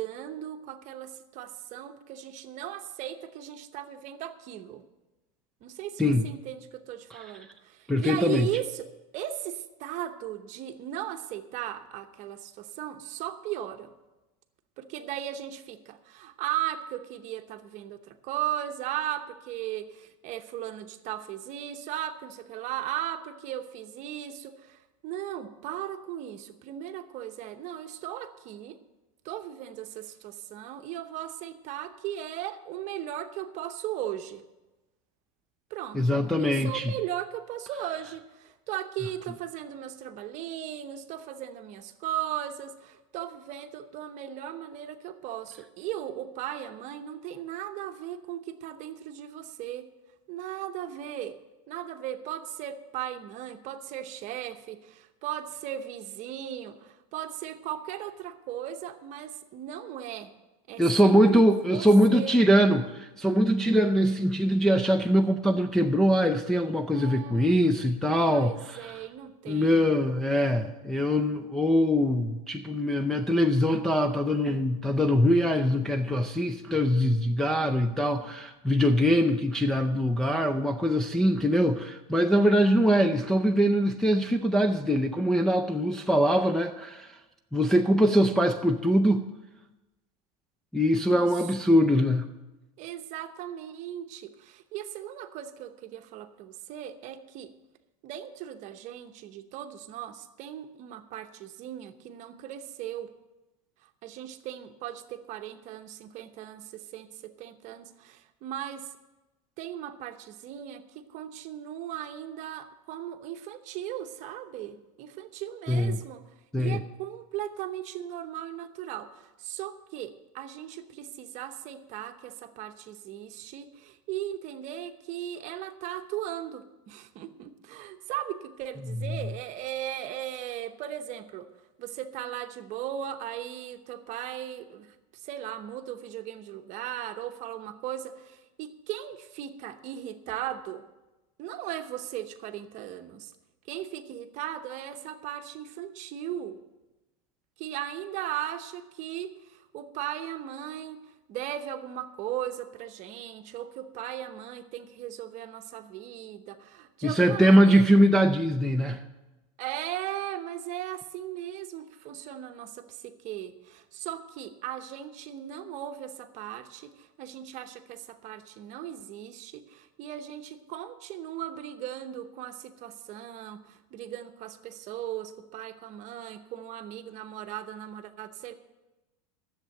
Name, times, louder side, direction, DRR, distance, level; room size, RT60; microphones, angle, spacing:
voice 1, 0.0-4.8 5.6-8.8 9.1-13.9 14.8-28.8 29.2-34.4 35.7-36.0 36.4-49.9 50.3-51.4 51.7-60.3 60.7-62.3 66.9-67.5 68.3-70.0 91.1-91.5 92.8-97.5 98.0-103.1 104.0-108.9 109.6-116.2 116.6-131.5 131.8-134.9 135.2-140.8 141.4-143.3 143.7-146.6 147.6-157.8 159.6-178.5, right 11 dB, 40° right, 8 dB, 0.9 m, -37 dB
voice 2, 7.9-8.5 35.9-36.9 60.8-68.5 69.5-87.1 87.5-89.3 90.7-92.3 115.7-116.0 116.5-116.8 157.0-159.0, equal, 5° left, 1 dB, 0.4 m, -23 dB
10.5 x 7.5 x 9.1 m, 1.1 s
supercardioid pair, 150°, 19 cm